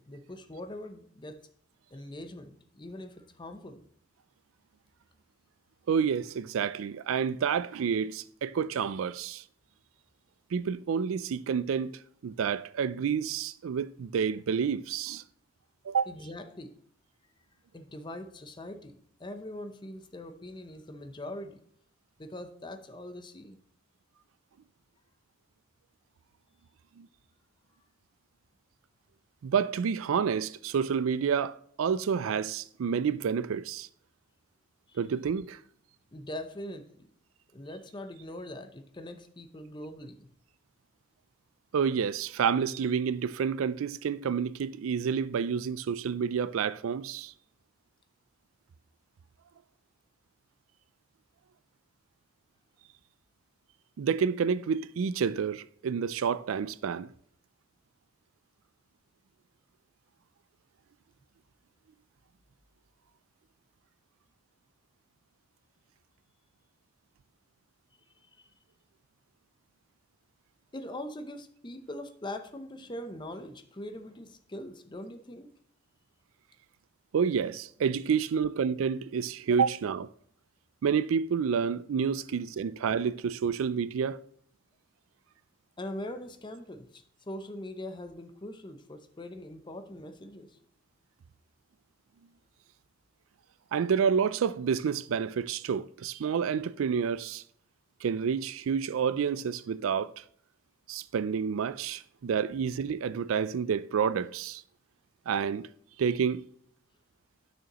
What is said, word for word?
They push whatever gets engagement, even if it's harmful. Oh, yes, exactly. And that creates echo chambers. People only see content that agrees with their beliefs. Exactly. It divides society. Everyone feels their opinion is the majority because that's all they see. But to be honest, social media also has many benefits, don't you think? Definitely. Let's not ignore that. It connects people globally. Oh, yes, families living in different countries can communicate easily by using social media platforms. They can connect with each other in the short time span. It also gives people a platform to share knowledge, creativity, skills, don't you think? Oh, yes, educational content is huge now. Many people learn new skills entirely through social media. And awareness campaigns. Social media has been crucial for spreading important messages. And there are lots of business benefits too. The small entrepreneurs can reach huge audiences without spending much. They're easily advertising their products and taking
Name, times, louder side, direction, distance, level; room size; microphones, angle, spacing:
voice 1, 0.0-1.4 1.9-3.8 16.1-16.7 17.7-21.6 22.2-23.6 34.9-35.0 36.1-37.1 37.5-40.3 68.4-68.5 70.7-75.5 82.2-82.3 85.8-90.6, left 1 dB, 25° left, 0.6 m, -42 dB
voice 2, 5.9-9.4 10.5-11.9 12.2-15.2 15.9-16.1 27.0-27.1 29.4-33.9 35.0-35.6 41.7-47.3 54.0-57.1 77.1-80.1 80.8-84.2 93.7-97.4 98.0-100.2 100.9-104.6 105.3-105.7 106.0-106.4, right 6 dB, 90° right, 0.4 m, -29 dB
9.4 x 6.3 x 3.0 m
head